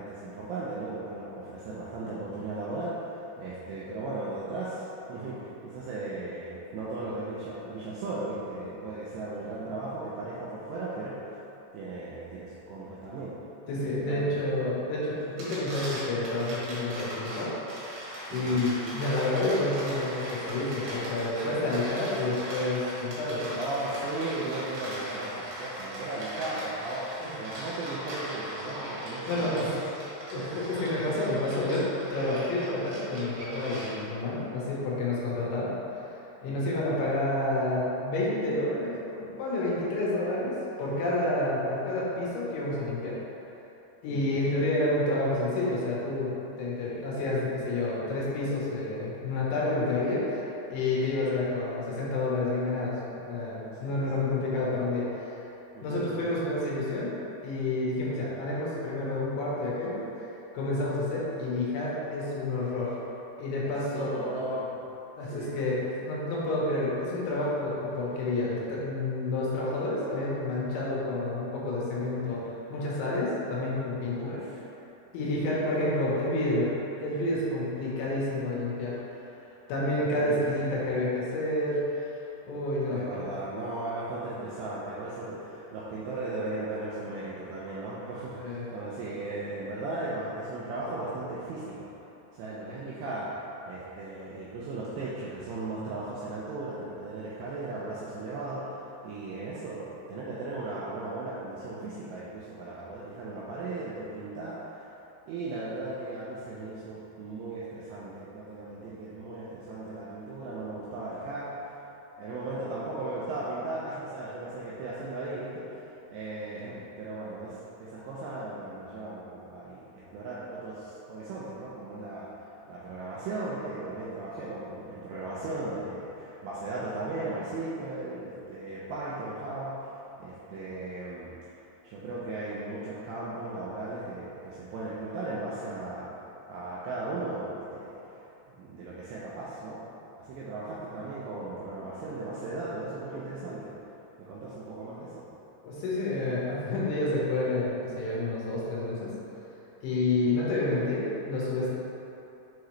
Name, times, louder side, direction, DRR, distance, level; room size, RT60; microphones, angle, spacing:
voice 1, 0.0-11.4 11.7-13.3 13.7-14.3 18.3-18.6 23.6-29.8 30.3-30.6 36.5-36.7 41.1-41.3 44.1-44.4 53.8-54.3 55.7-56.3 63.6-64.8 65.3-65.5 72.3-72.4 74.0-74.6 75.2-75.3 77.1-77.2 80.0-80.5 80.8-80.9 82.9-91.9 92.3-93.3 93.7-105.0 105.3-111.8 112.2-129.9 130.2-131.3 131.8-136.2 136.5-138.3 138.6-139.8 140.2-143.7 144.2-145.2 150.1-150.4, right 2 dB, 85° right, -7 dB, 2.5 m, -37 dB
voice 2, 13.7-17.5 17.8-18.0 18.3-23.6 27.2-27.3 29.3-29.7 30.3-30.4 30.7-43.2 44.0-46.3 46.6-55.4 55.8-57.1 57.4-60.0 60.5-63.0 63.4-64.3 65.2-74.4 75.1-76.7 77.0-79.0 79.7-81.9 82.5-83.3 88.4-88.6 145.6-149.1 149.8-151.8, left 2 dB, 75° left, -6 dB, 3.3 m, -29 dB
sound 1, 15.2-34.2, right 1 dB, 70° right, 3.4 m, -39 dB
7.4 x 4.8 x 3.1 m, 3.0 s
omnidirectional pair, 5.7 m